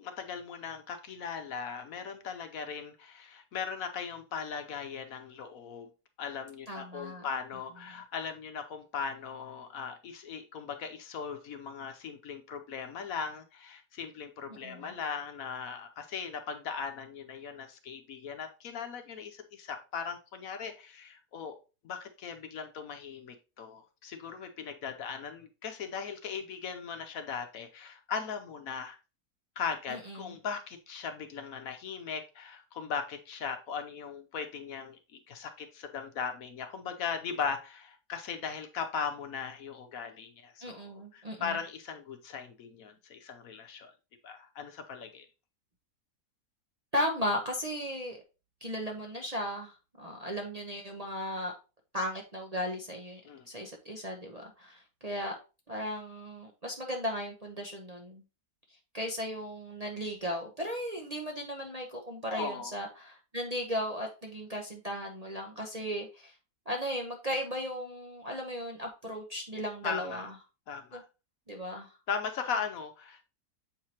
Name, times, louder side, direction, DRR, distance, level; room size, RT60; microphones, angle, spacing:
voice 1, 0.0-5.9 6.2-21.6 21.8-29.0 29.6-43.9 44.2-45.3 53.2-53.5 62.3-62.7 69.8-70.3 70.7-71.0 72.1-73.2, left 6 dB, 65° left, 6 dB, 1.1 m, -38 dB
voice 2, 6.7-7.3 14.5-14.9 29.9-30.4 40.6-41.6 46.9-48.2 48.6-51.5 51.9-53.2 53.5-55.3 55.7-58.2 58.9-66.3 66.7-70.3 70.9-71.0 71.5-71.9, equal, 35° right, 0 dB, 0.7 m, -36 dB
7.2 x 4.7 x 2.8 m, 0.30 s
omnidirectional pair, 1.7 m